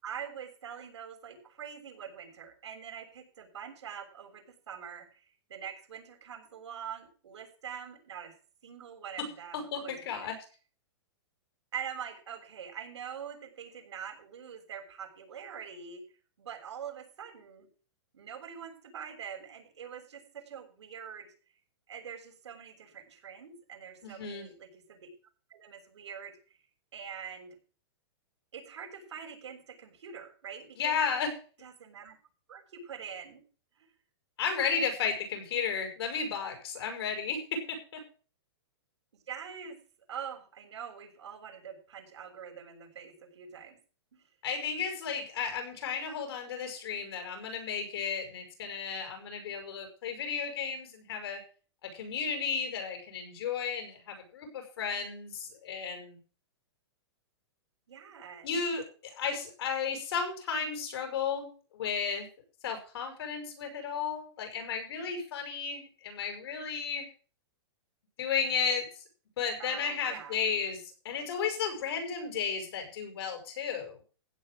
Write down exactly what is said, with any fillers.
I was selling those like crazy one winter, and then I picked a bunch up over the summer. The next winter comes along, list them, not a single one of them. Oh my gosh. And I'm like, okay, I know that they did not lose their popularity, but all of a sudden, nobody wants to buy them. And it was just such a weird, and there's just so many different trends, and there's so mm-hmm. many, like you said, the algorithm is weird, and it's hard to fight against a computer, right? Because yeah. It doesn't matter what work you put in. I'm ready to fight the computer. Let me box. I'm ready. Yes. Oh, I know. We've all wanted to punch algorithm in the face a few times. I think it's like, I, I'm trying to hold on to this dream that I'm going to make it, and it's going to, I'm going to be able to play video games and have a, a community that I can enjoy and have a group of friends. And yeah, you, I, I sometimes struggle with self-confidence with it all. Like, am I really funny? Am I really doing it? But then oh, I have yeah. days, and it's always the random days that do well too.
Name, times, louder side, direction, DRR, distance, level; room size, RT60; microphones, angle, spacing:
voice 1, 0.0-8.3 8.6-10.3 11.7-16.0 16.4-17.7 18.1-21.3 21.9-25.1 25.5-26.4 26.9-27.6 28.5-30.9 31.6-32.2 32.5-33.4 33.7-33.9 39.1-39.8 40.1-43.8 44.1-44.2 57.9-58.6 69.6-70.4, right 8 dB, 90° right, 3 dB, 6.5 m, -44 dB
voice 2, 9.2-10.4 24.0-24.5 30.8-31.3 34.4-38.0 44.4-51.4 51.8-56.2 58.4-62.3 62.6-67.1 68.2-69.0 69.4-74.0, left 6 dB, 65° left, 5 dB, 6.4 m, -34 dB
15.5 x 8.1 x 6.3 m, 0.39 s
hypercardioid pair, 165°, 14 cm